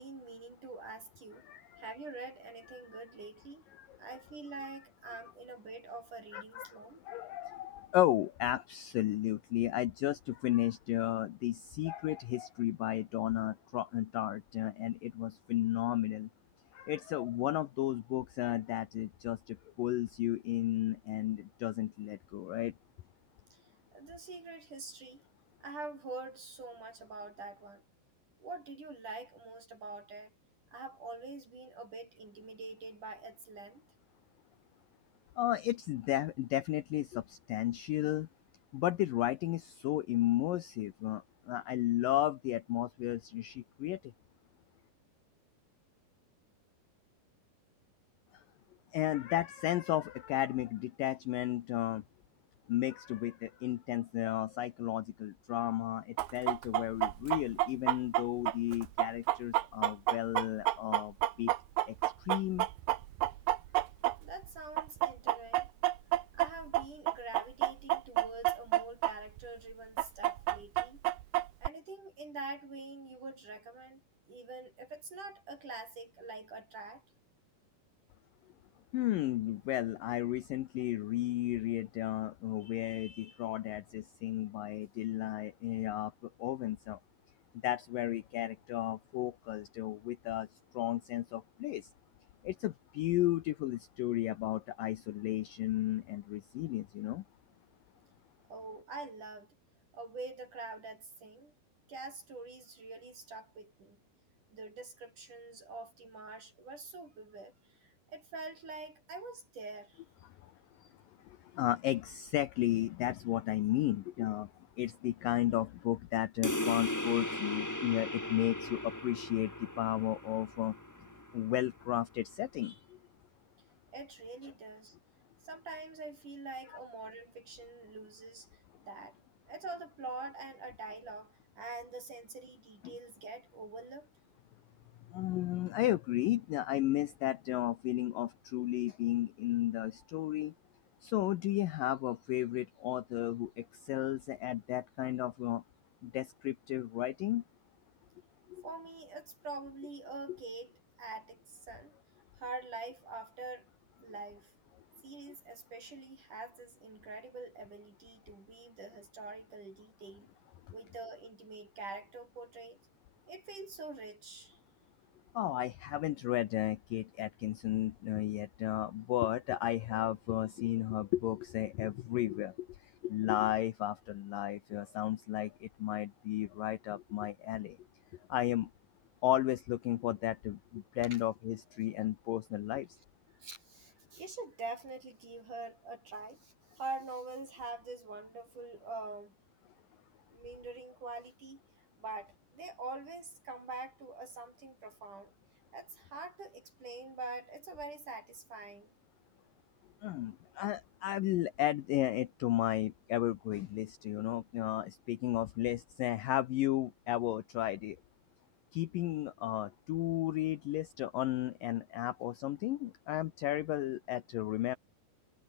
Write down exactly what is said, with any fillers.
been meaning to ask you, have you read anything good lately? I feel like I'm in a bit of a reading slump. Oh, absolutely. I just finished uh, The Secret History by Donna Tr- Tartt, uh, and it was phenomenal. It's uh, one of those books uh, that uh, just pulls you in and doesn't let go, right? The Secret History. I have heard so much about that one. What did you like most about it? I have always been a bit intimidated by its length. Uh, it's de- definitely substantial, but the writing is so immersive. Uh, I love the atmosphere she created. And that sense of academic detachment uh, mixed with the intense uh, psychological drama, it felt very real, even though the characters are well a bit extreme. That sounds intriguing. I have been gravitating towards a more character driven stuff lately. Anything in that vein you would recommend, even if it's not a classic like a Trat? Hmm. Well, I recently reread uh, Where the Crawdads Sing by Delia Owens. Uh, That's very character focused uh, with a strong sense of place. It's a beautiful story about isolation and resilience, you know. Oh, I loved A Way the Crowd That Sing. Cass stories really stuck with me. The descriptions of the marsh were so vivid. It felt like I was there. Uh, exactly, that's what I mean. Uh, it's the kind of book that uh, transports you. Yeah, it makes you appreciate the power of a well-crafted setting. It really does. Sometimes I feel like a modern fiction loses that. It's all the plot and a dialogue, and the sensory details get overlooked. Mm, I agree. Yeah, I miss that uh, feeling of truly being in the story. So, do you have a favorite author who excels at that kind of uh, descriptive writing? For me, it's probably a Kate Atkinson. Her Life After Life series especially has this incredible ability to weave the historical detail with the intimate character portraits. It feels so rich. Oh, I haven't read uh, Kate Atkinson uh, yet, uh, but I have uh, seen her books uh, everywhere. Life After Life uh, sounds like it might be right up my alley. I am always looking for that blend of history and personal lives. You should definitely give her a try. Her novels have this wonderful um, meandering quality, but they always come back to a something profound. It's hard to explain, but it's a very satisfying. Mm, I, I will add uh, it to my evergreen list. You know, uh, speaking of lists, uh, have you ever tried it? Keeping a to read list on an app or something? I'm terrible at remembering.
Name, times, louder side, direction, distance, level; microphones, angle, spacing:
voice 1, 0.0-1.5 1.8-3.6 4.0-7.0 23.5-23.6 23.9-25.2 25.6-27.8 28.4-30.3 30.7-33.9 64.2-65.7 66.3-71.0 71.6-74.0 74.3-77.0 98.5-99.5 99.9-101.5 101.9-104.0 104.5-107.5 107.8-110.0 123.9-124.9 125.4-128.5 128.8-129.2 129.5-134.1 148.6-150.7 151.0-151.9 152.4-153.7 154.0-154.5 155.0-160.3 160.7-162.8 163.3-164.6 181.1-181.2 183.4-189.3 190.3-191.6 192.0-195.3 195.7-198.9, right 3 dB, 45° right, 8.5 m, -45 dB
voice 2, 1.4-1.8 2.7-3.0 3.7-4.0 6.3-16.3 16.7-22.7 35.4-38.3 38.7-44.1 48.9-52.0 52.7-61.5 61.9-62.7 78.9-86.1 86.4-87.0 87.6-90.5 90.7-91.9 92.4-97.2 110.8-110.9 111.5-114.5 114.8-120.8 121.3-123.0 132.8-132.9 135.1-140.5 141.0-145.6 146.0-147.4 148.5-148.6 165.3-172.7 173.0-177.8 178.3-178.7 179.2-182.9 200.0-208.0 208.7-214.8, left 15 dB, 75° left, 2.2 m, -33 dB
Chicken rooster, 56.2-64.5 64.8-69.1 69.4-69.5 70.0-71.7, right 16 dB, 75° right, 2.6 m, -29 dB
sound 1, 116.4-121.5, left 1 dB, 10° left, 1.2 m, -37 dB
omnidirectional pair, 4.8 m